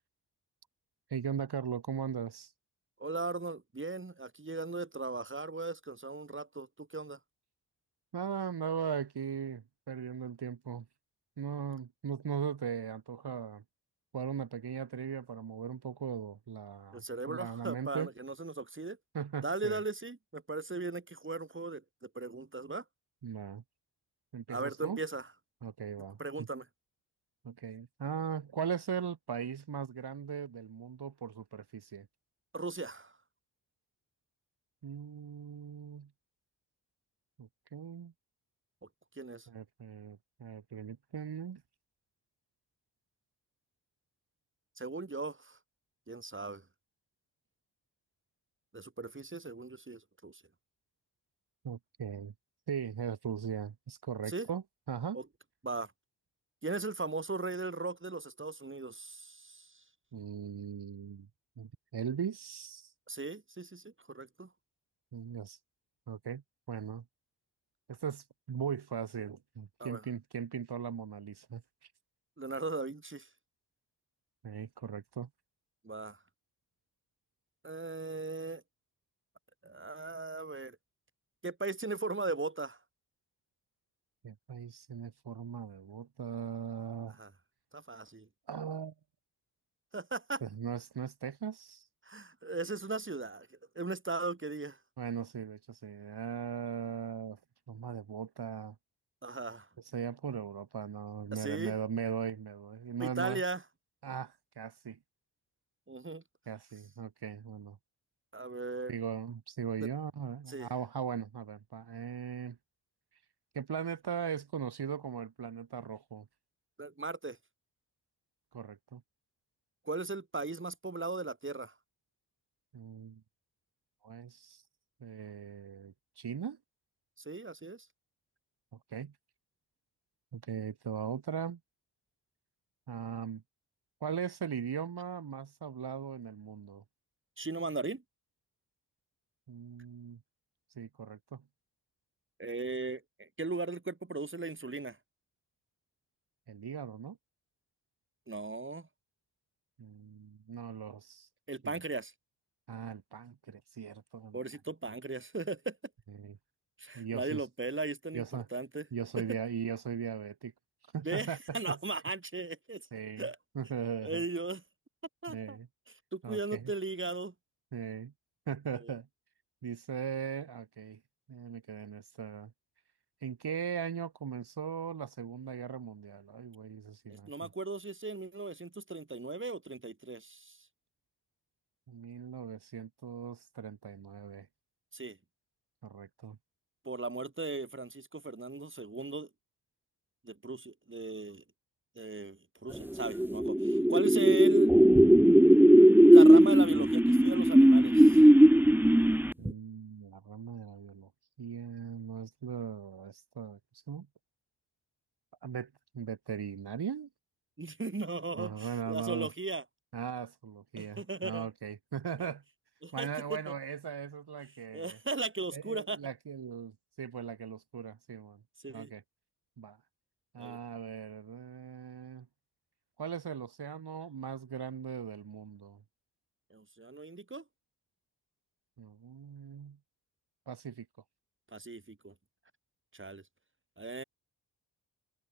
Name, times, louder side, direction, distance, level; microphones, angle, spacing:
voice 1, 1.1-2.5 8.1-10.8 11.4-13.6 14.1-18.1 19.1-19.8 23.2-23.6 24.3-25.0 25.6-26.5 27.4-32.1 34.8-36.1 37.4-38.1 39.5-41.6 51.6-52.3 52.7-55.2 60.1-61.3 61.6-62.9 65.1-65.6 66.1-66.4 66.7-67.0 67.9-71.6 74.4-75.3 84.2-87.2 88.5-88.9 90.4-91.9 95.0-97.4 97.7-98.7 99.9-103.4 104.0-105.0 106.5-107.8 108.9-112.6 113.5-116.2 118.5-119.0 122.7-123.2 124.0-124.6 125.0-126.6 128.9-129.1 130.3-131.6 132.9-133.4 134.0-136.8 139.5-140.2 140.8-141.4 146.5-147.2 149.8-151.3 152.7-154.4 156.2-156.4 156.9-157.5 158.1-158.5 158.9-160.5 160.9-161.8 162.9-163.3 163.5-164.2 165.3-165.7 166.2-166.7 167.7-168.1 168.5-169.1 169.6-171.0 171.3-172.5 173.2-177.3 181.9-184.5 185.8-186.4 199.4-201.1 201.4-203.6 203.9-204.1 205.4-207.1 208.3-209.3 209.9-212.4 212.9-215.0 215.5-218.4 218.7-219.0 219.6-219.8 220.3-222.3 223.0-225.8 228.8-229.8 230.5-230.9, right 7 dB, 70° right, 4.7 m, -39 dB
voice 2, 3.0-7.2 16.9-19.0 19.4-22.8 24.5-25.3 26.2-26.7 32.5-33.1 39.2-39.5 44.8-45.6 46.1-46.6 48.7-50.4 54.3-54.5 55.1-55.2 55.6-55.9 56.6-59.7 63.1-64.5 69.8-70.0 72.4-73.3 75.8-76.2 77.6-78.6 79.6-80.8 81.4-82.8 87.2-87.3 87.7-88.3 89.9-90.4 92.1-93.5 93.8-94.8 99.2-99.7 101.3-101.7 103.0-103.6 105.9-106.2 108.3-108.9 109.8-109.9 110.5-110.7 116.8-117.4 119.9-121.7 127.3-127.9 137.4-138.0 142.4-145.0 148.3-148.9 151.5-152.1 154.3-155.8 156.8-158.2 158.5-158.9 161.0-162.8 163.2-163.4 164.0-164.6 165.2-165.6 166.1-167.3 168.8-168.9 177.1-180.6 184.9-185.2 186.8-189.3 190.2-191.4 192.0-194.7 196.1-198.3 207.6-209.6 210.8-211.5 212.8-213.4 214.7-216.0 218.6-218.9 220.4-220.6 226.5-227.4 231.5-232.1 232.9-233.2 233.8-234.0, right 3 dB, 30° right, 7.6 m, -37 dB
sound 1, 193.0-199.5, right 1 dB, 5° right, 2.4 m, -19 dB
cardioid pair, 75°, 40 cm